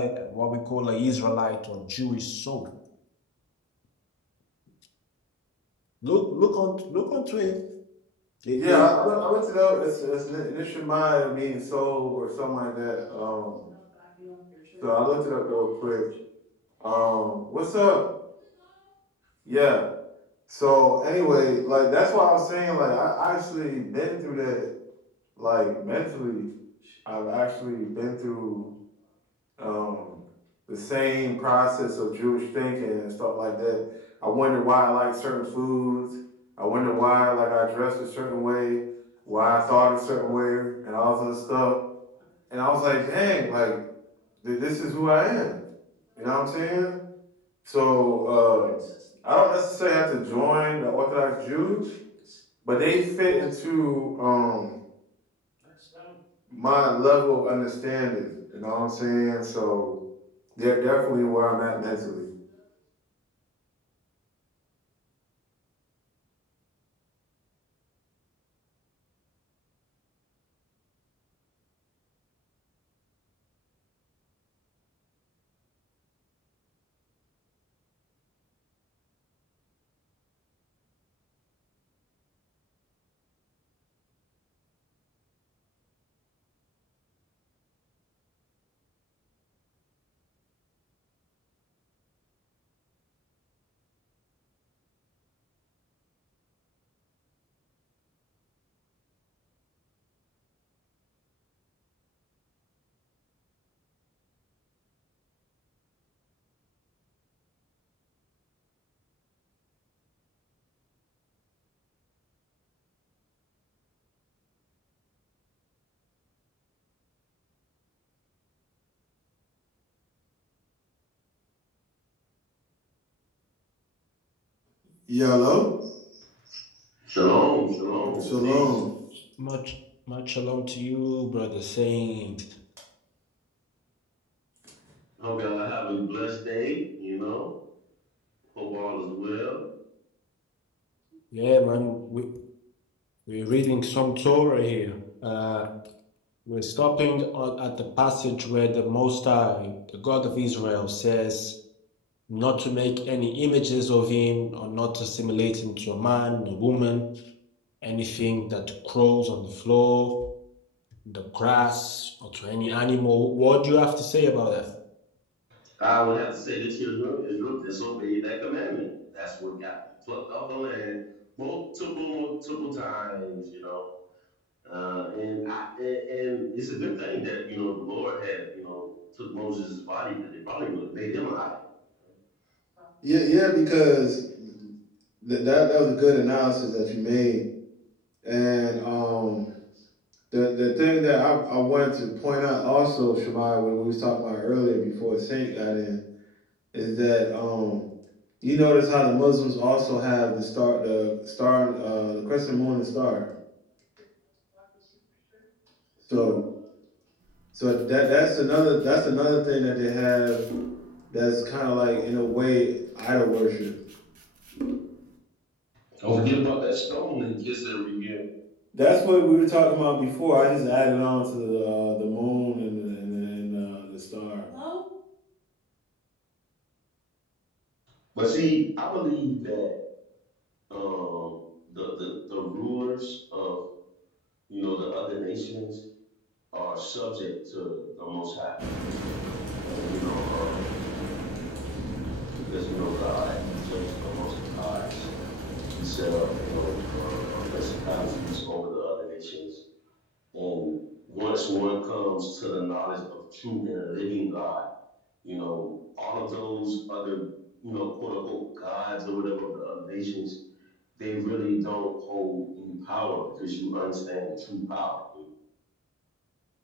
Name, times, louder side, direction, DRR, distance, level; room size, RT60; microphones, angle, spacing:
voice 1, 0.0-2.6 6.0-7.6 8.5-8.8 129.4-129.7 130.1-132.4 141.3-142.3 143.3-144.9 145.2-145.7 146.5-151.5 152.3-157.0 157.8-160.1 161.1-164.7, left 4 dB, 55° left, 7 dB, 0.3 m, -24 dB
voice 2, 8.5-13.6 14.2-14.4 14.7-16.1 16.8-18.0 19.5-19.8 20.5-24.7 25.4-26.5 27.1-28.7 29.6-30.2 30.7-33.8 34.2-36.1 36.6-38.8 39.3-41.8 42.5-43.8 44.4-45.5 46.2-47.0 47.7-48.8 49.2-52.0 52.3-52.4 52.7-54.7 55.9-56.1 56.5-60.0 60.6-62.3 125.1-126.0 128.3-128.8 182.8-184.7 185.2-187.4 188.2-189.5 190.3-196.0 196.7-197.8 198.4-203.3 206.1-206.4 207.5-210.4 211.1-213.7 218.7-224.8, left 1 dB, 15° right, -4 dB, 0.8 m, -23 dB
voice 3, 127.0-128.8 135.2-137.5 138.6-139.7 165.8-168.9 169.1-169.7 170.1-170.9 171.4-173.8 174.6-178.9 179.2-181.5 216.0-218.2 228.1-229.7 230.7-231.3 231.7-233.6 234.5-235.8 236.5-238.6 239.6-240.7 242.3-245.1 245.6-249.6 250.3-250.7 251.1-254.6 255.2-255.7 256.0-257.2 257.6-260.4 261.0-265.2, equal, 55° right, -5 dB, 1.1 m, -30 dB
sound 1, 207.2-215.2, right 1 dB, 40° right, 0.4 m, -41 dB
sound 2, 238.6-248.4, right 1 dB, 80° right, 0.7 m, -33 dB
2.6 x 2.3 x 3.0 m, 0.74 s
head